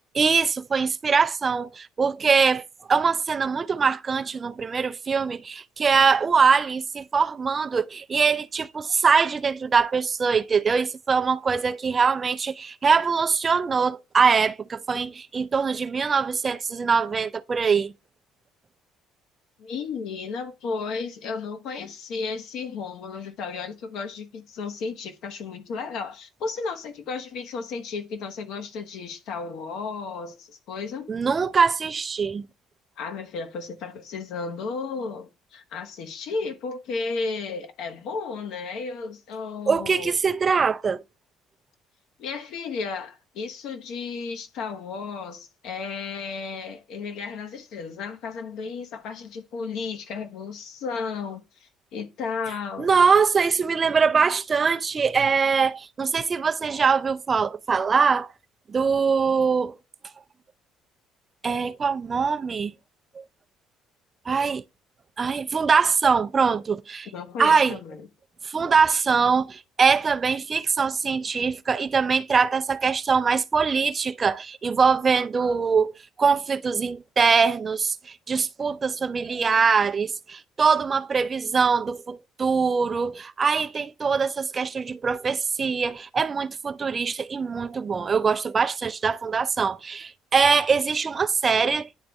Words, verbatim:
Isso foi inspiração, porque é uma cena muito marcante no primeiro filme, que é o Ali se formando e ele, tipo, sai de dentro da pessoa, entendeu? Isso foi uma coisa que realmente revolucionou a época, foi em, em torno de mil novecentos e noventa por aí. Menina, pois eu não conhecia esse Rômulo de tal. E olha que eu gosto de ficção científica, acho muito legal. Por sinal, você que gosta de ficção científica, então você gosta de Star Wars, essas coisas? Nunca assisti. Ah, minha filha, você está precisando assistir, porque é bom, né? Eu, O que que eu- se trata? Minha filha, isso de Star Wars é, ele é Guerra nas Estrelas, né? No caso, é bem essa parte de política, revolução e tal. Nossa, isso me lembra bastante. É, não sei se você já ouviu fal- falar do. É, qual o nome? Ai, ai, Fundação, pronto. Não conheço Ai, também. Fundação é também ficção científica e também trata essa questão mais política, envolvendo conflitos internos, disputas familiares, toda uma previsão do futuro. Aí tem todas essas questões de profecia. É muito futurista e muito bom. Eu gosto bastante da Fundação. É, existe uma série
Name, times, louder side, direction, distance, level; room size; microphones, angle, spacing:
voice 1, 0.1-17.9 31.1-32.4 39.7-41.0 52.8-58.3 58.7-59.8 61.4-62.7 63.2-63.3 64.3-64.6 65.2-67.1 67.4-67.8 68.4-75.9 76.2-91.9, right 5 dB, 35° right, 0.4 m, -23 dB
voice 2, 19.6-31.1 33.0-40.1 42.2-52.9 67.1-68.1, left 4 dB, 65° left, 1.1 m, -33 dB
9.8 x 3.4 x 3.1 m
hypercardioid pair, 55°, 0 cm